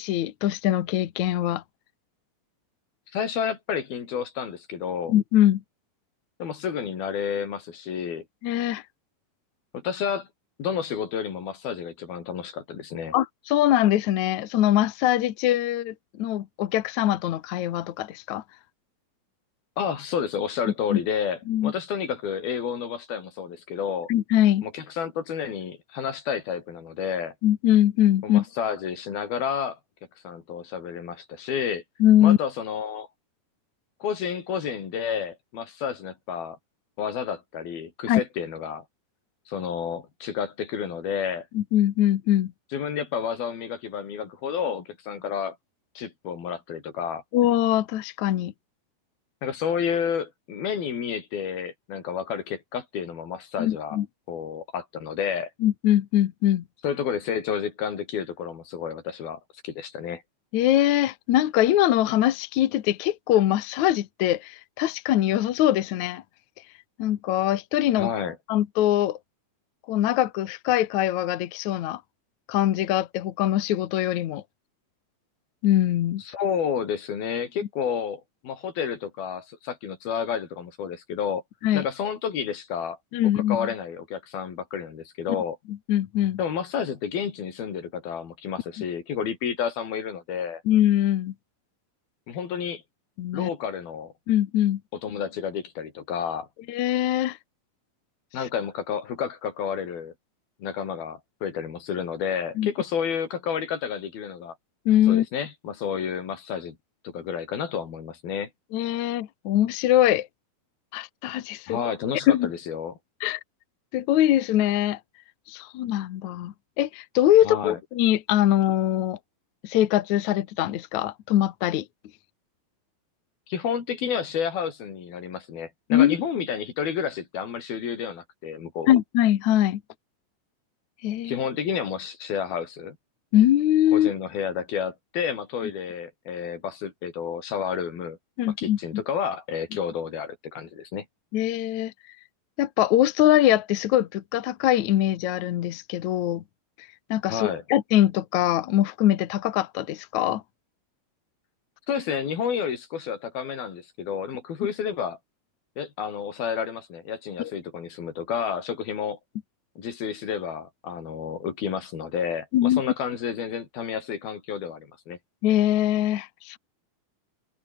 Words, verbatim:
師としての経験は。最初はやっぱり緊張したんですけど、うんうん。でもすぐに慣れますし、ええ。私はどの仕事よりもマッサージが一番楽しかったですね。あ、そうなんですね。そのマッサージ中のお客様との会話とかですか？ああ、そうです。おっしゃる通りで、うんうん。私とにかく英語を伸ばしたいもそうですけど、はい。もうお客さんと常に話したいタイプなので、うんうんうんうん。マッサージしながらお客さんと喋れましたし、まあ、あうん。とはその、個人個人でマッサージのやっぱ技だったり、はい。癖っていうのが、その、違ってくるので、うんうんうん。自分でやっぱ技を磨けば磨くほど、お客さんからチップをもらったりとか、おお、確かに。なんかそういう目に見えて、なんか分かる結果っていうのもマッサージはうんうん。こうあったので、うんうんうんうん。そういうところで成長を実感できるところもすごい私は好きでしたね。ええ、なんか今の話聞いてて結構マッサージって確かに良さそうですね。なんか一人のお客はい。さんとこう長く深い会話ができそうな感じがあって、他の仕事よりも。うん。そうですね。結構、まあ、ホテルとか、ささっきのツアーガイドとかもそうですけど、はい。なんかその時でしかうんこう関われうん。ないお客さんばっかりなんですけうんど、うんうんうん。でもマッサージって現地に住んでる方も来ますし、結構リピーターさんもいるので、うんうん。もう本当にね。ローカルのうんうん。お友達ができたりとか、ええ。何回もかかわ深く関われる仲間が増えたりもするので、うん。結構そういう関わり方ができるのが、うん。そうですね、ま、そういうマッサージとかぐらいかなとは思いますね。ええ、面白い。マッサージすごい。はい、楽しかったですよ。すごいですね。そうなんだ。え、どういうところはい。に、あの、生活されてたんですか？泊まったり。基本的にはシェアハウスになりますね。なんか日うん。本みたいに一人暮らしってあんまり主流ではなくて、向こうは。はいはいはい。へえ。基本的にはもうシシェアハウス、うーん。個人の部屋だけあって、ま、トイレ、ええ、バスえっと、シャワールーム、ま、うんキッチンうんうんとかは、ええ、うん。共同であるって感じですね。へえ。やっぱオーストラリアってすごい物価高いイメージあるんですけど、なんかそういうはい。家賃とかも含めて高かったですか？そうですね、日本より少しは高めなんですけど、でも工夫すれば、やあの、抑えられますね。家賃安いところに住むとか、食費も自炊すれば、あの、浮きますので、ま、そんな感じで全然貯めやすい環境ではありますね。へえ。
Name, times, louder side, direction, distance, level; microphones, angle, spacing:
voice 1, 0.0-1.6 5.1-5.6 8.4-8.8 13.1-18.4 20.9-21.0 21.5-21.7 24.1-24.6 27.4-28.4 32.0-32.4 38.1-38.2 41.5-42.5 47.3-48.5 53.6-54.1 55.6-56.6 60.5-66.2 67.0-68.1 68.5-69.2 69.9-72.0 72.5-74.4 75.6-76.2 81.6-81.9 83.1-83.7 85.7-86.4 90.7-91.3 93.2-93.5 94.3-94.8 96.7-97.4 102.6-102.7 104.9-105.3 108.7-110.3 110.9-111.8 112.3-112.5 113.2-113.4 113.9-115.0 115.5-119.2 119.6-121.9 125.9-126.2 128.9-129.8 131.0-131.4 133.3-134.1 138.4-138.8 141.3-141.9 142.6-146.4 147.1-150.4 157.4-157.5 162.5-162.8 165.4-166.6, left 13 dB, 65° left, 2.3 m, -22 dB
voice 2, 3.1-5.1 6.4-8.3 9.7-10.3 10.6-13.2 19.8-24.1 24.6-27.3 28.2-29.8 30.2-31.8 32.2-33.1 34.0-36.6 37.0-38.8 39.5-41.5 42.7-45.6 46.0-47.2 49.4-54.0 54.3-55.5 56.8-60.2 68.0-68.4 76.2-81.4 81.7-83.0 83.4-85.6 86.4-90.6 92.3-92.8 93.3-94.1 95.0-96.5 98.3-100.1 100.6-104.6 105.1-106.8 107.0-108.5 111.7-112.9 117.5-117.8 123.5-128.9 131.2-133.0 133.9-138.2 138.6-141.1 147.3-147.6 151.9-155.2 155.8-159.2 159.8-165.2, left 7 dB, 90° left, 5.2 m, -30 dB
omnidirectional pair, 4.2 m